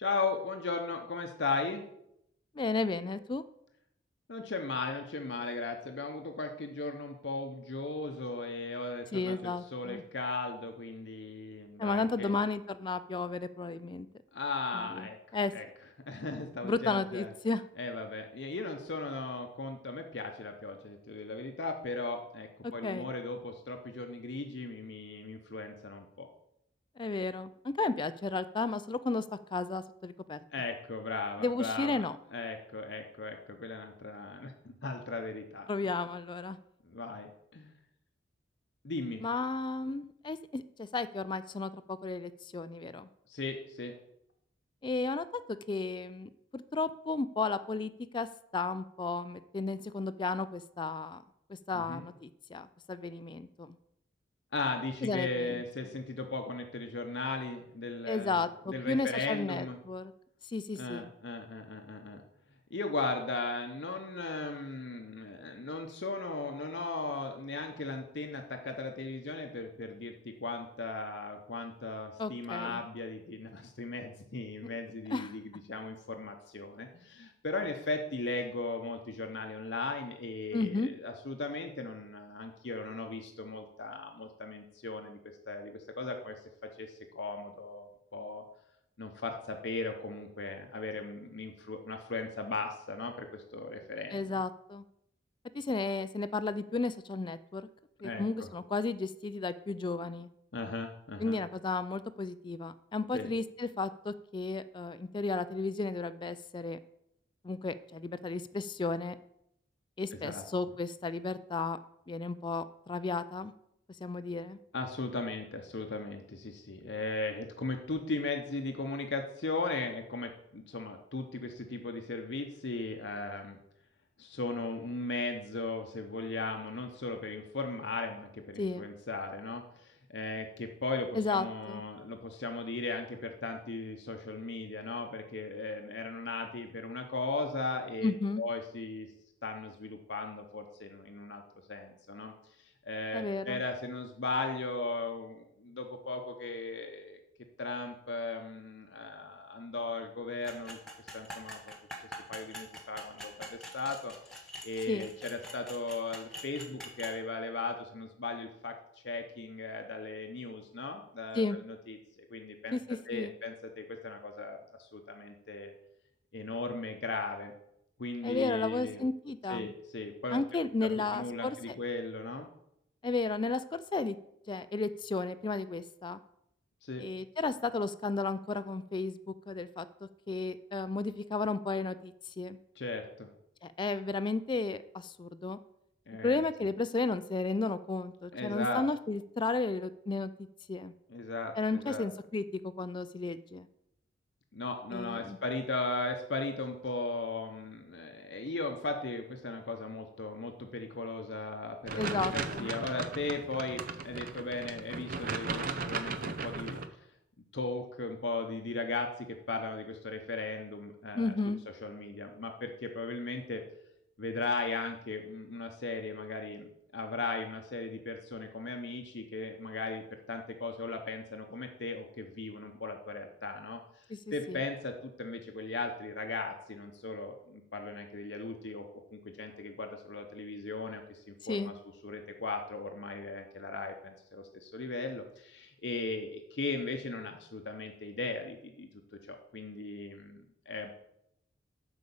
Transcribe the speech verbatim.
Ciao, buongiorno, come stai? Bene, bene, tu? Non c'è male, non c'è male, grazie. Abbiamo avuto qualche giorno un po' uggioso e ora è Sì, tornato il sole e il esatto. caldo, quindi Eh, ma tanto anche domani torna a piovere probabilmente, Ah, quindi ecco, eh sì, ecco. Stavo brutta già già notizia. eh vabbè, io io non sono cont a me piace la pioggia, se ti devo dire la verità, però ecco, poi Okay, l'umore dopo s troppi giorni grigi mi mi mi influenzano un po'. è vero. Anche a me piace in realtà, ma solo quando sto a casa sotto le coperte. Ecco, brava, Devo uscire brava. no. Ecco, ecco, ecco, quella è un'altra un'altra verità. Proviamo allora. Vai. Dimmi. Ma, mhmm, eh sì, eh, cioè sai che ormai ci sono tra poco le elezioni, vero? Sì, sì. E ho notato che, mhmm, purtroppo un po' la politica sta un po' mettendo in secondo piano questa questa Mh-mh. notizia, questo avvenimento. Ah, dici Cosa ne che si è pensi? sentito poco nei telegiornali del Esatto, del più nei social referendum? network. Sì, sì, Eh, sì. eh, eh, eh, eh, eh. Io guarda, non mhmm, non sono non ho neanche l'antenna attaccata alla televisione per per dirti quanta quanta stima Okay. abbia di dei nostri mezzi mezzi di di diciamo informazione, però in effetti leggo molti giornali online Mh-mh. e assolutamente non anch'io non ho visto molta molta menzione di questa di questa cosa, come se facesse comodo un po' non far sapere o comunque avere un'influ un'affluenza bassa, no, per questo referendum. Esatto. Infatti se ne se ne parla di più nei social network, che comunque Ecco. sono quasi gestiti dai più giovani, Ah-ah, quindi è una ah-ah. cosa molto positiva. È un po' Sì. triste il fatto che, uhm, in teoria la televisione dovrebbe essere comunque c'è libertà di espressione e spesso Esatto. questa libertà viene un po' traviata, possiamo dire? Assolutamente, assolutamente, sì, sì. Ehm, t come tutti i mezzi di comunicazione e come, insomma, tutti questi tipo di servizi, ehm, sono un mezzo, se vogliamo, non solo per informare, ma anche per Sì, influenzare, no, ehm, che poi lo esatto. possiamo lo possiamo dire anche per tanti social media, no, perché, ehm, erano nati per una cosa e Mh-mh. poi si stanno sviluppando forse in un in un altro senso, no? È Ehm, vero. C'era, se non sbaglio, dopo poco che che Trump, mhmm, ehm, andò al governo, questa insomma qualche questo paio di mesi fa quando è stato arrestato, e Sì. c'era stato il Facebook che aveva levato, se non sbaglio, il fact checking dalle news, no, da dalle Sì. notizie. Quindi Sì, sì, pensa te sì. pensa te, questa è una cosa assolutamente enorme e grave. È vero, l'avevo Quindi sì, sentita. sì, poi non si è Anche più saputo nella nulla anche di scorsa quello, no? è vero, nella scorsa edi cioè elezione, prima di questa, Sì. ehm, c'era stato lo scandalo ancora con Facebook del fatto che, uhm, modificavano un po' le notizie. Certo. Cioè, è veramente assurdo. Il Eh, problema è che le sì. persone non se ne rendono conto, cioè non sanno Esatto, filtrare le lo le notizie e esatto, non c'è senso esatto. critico quando si legge. No, no, no, è Ehm sparita è sparita un po', mhmm, e io infatti questa è una cosa molto molto pericolosa per la esatto. democrazia. Ora te poi hai detto bene, hai visto dei sicuramente un po' di talk, un po' di di ragazzi che parlano di questo referendum, ehm, sui Mh-mh. social media, ma perché probabilmente vedrai anche un una serie, magari avrai una serie di persone come amici che magari per tante cose o la pensano come te o che vivono un po' la tua realtà, no? Sì, sì, Te sì. pensa a tutte invece quegli altri ragazzi, non solo, non parlo neanche degli adulti o o comunque gente che guarda solo la televisione o che si informa Sì, su su Rete quattro, ormai anche la Rai penso sia allo stesso livello, e che invece non ha assolutamente idea di di di tutto ciò. Quindi, mhmm, è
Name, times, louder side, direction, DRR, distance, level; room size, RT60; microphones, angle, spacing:
voice 1, 0.0-1.8 4.3-12.3 14.3-15.2 15.5-15.6 16.1-17.3 17.8-26.3 30.5-34.5 34.8-35.7 36.8-37.7 38.8-39.2 43.3-43.9 51.7-52.1 54.5-59.8 60.7-62.2 62.7-85.2 85.5-86.4 86.7-88.4 89.0-94.4 98.0-98.5 100.5-101.4 103.1-103.3 110.2-110.4 114.7-123.6 124.2-138.1 138.4-139.1 139.4-141.4 141.7-142.3 142.6-147.2 147.6-150.8 151.1-151.7 152.3-158.7 159.0-162.8 163.1-165.7 166.3-167.5 168.0-169.0 169.5-170.4 170.8-172.5 176.8-177.0 182.8-183.3 186.1-186.4 188.3-188.8 191.1-192.0 194.5-206.8 207.5-211.3 211.8-213.6 214.2-224.0 224.3-228.9 229.1-231.7 232.0-238.9 239.3-240.9, left 3 dB, 70° left, 5 dB, 0.8 m, -37 dB
voice 2, 2.6-3.4 9.1-10.0 11.8-14.1 14.7-15.1 15.3-15.5 16.6-17.6 22.8-23.1 27.0-29.2 29.5-30.4 31.4-32.2 35.7-36.6 39.2-43.1 44.8-45.3 45.7-48.3 48.5-51.2 51.7-53.7 55.0-55.6 58.1-60.1 60.5-61.1 72.2-72.8 75.1-75.4 80.5-80.9 94.1-94.8 95.5-97.6 98.0-100.3 101.2-106.8 107.4-109.2 110.0-111.8 112.1-113.5 114.0-114.6 128.6-128.9 131.1-131.8 138.0-138.4 143.1-143.6 154.9-155.1 161.3-161.6 162.7-163.3 168.2-169.7 170.3-171.8 173.0-174.2 174.5-176.2 177.0-179.2 179.5-182.6 183.6-185.6 186.2-190.3 190.7-190.9 191.6-192.4 192.8-193.7 194.9-195.4 201.9-202.7 211.1-211.6 224.1-224.2 224.5-224.6 231.5-231.7, left 3 dB, 25° left, 15 dB, 0.3 m, -33 dB
sound 1, 150.4-157.2, left 1 dB, 5° left, 1.3 m, -45 dB
sound 2, 201.9-206.9, right 4 dB, 50° right, 0.6 m, -37 dB
8.0 x 4.9 x 7.0 m, 0.76 s
head